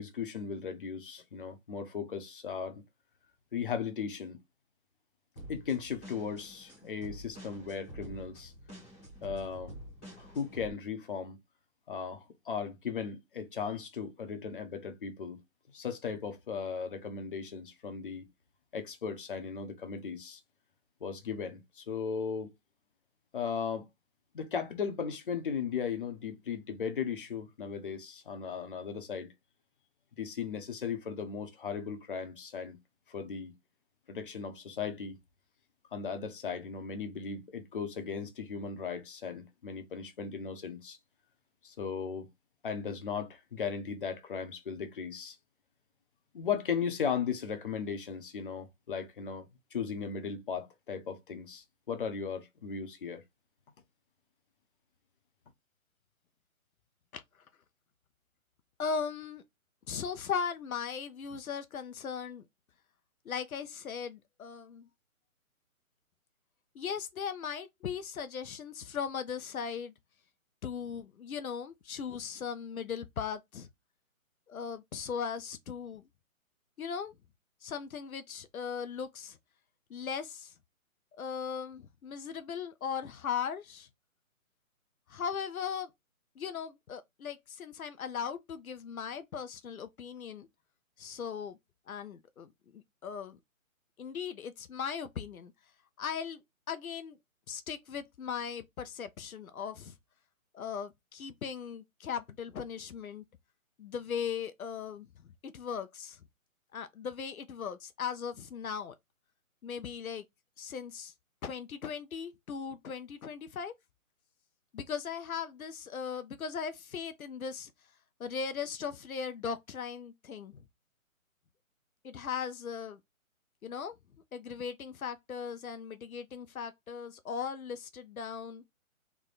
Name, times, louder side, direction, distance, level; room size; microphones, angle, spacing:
voice 1, 0.0-2.8 3.5-4.4 5.5-8.5 9.2-9.7 10.2-11.4 11.9-15.4 15.7-18.3 18.7-20.4 21.0-22.5 23.3-23.9 24.3-29.3 30.2-32.8 33.1-33.5 34.1-35.2 35.9-41.0 41.6-42.3 42.6-45.4 46.3-53.2, left 6 dB, 40° left, 0.8 m, -37 dB
sound 1, 5.4-10.7, equal, 10° left, 0.8 m, -48 dB
voice 2, 58.8-59.4 59.9-62.5 63.2-64.9 66.7-69.9 70.6-73.7 74.5-76.0 76.8-77.2 77.6-79.4 79.9-80.5 81.2-83.9 85.1-85.9 86.4-90.5 91.0-91.6 91.9-93.4 94.0-95.5 96.0-96.4 96.7-97.2 97.5-99.9 100.5-103.2 103.8-106.2 106.7-108.9 109.6-110.2 110.6-111.1 111.4-113.7 114.7-117.7 118.2-120.6 122.0-123.0 123.6-124.0 124.3-128.6, left 7 dB, 85° left, 0.7 m, -38 dB
3.5 x 2.2 x 3.9 m
hypercardioid pair, 160°, 41 cm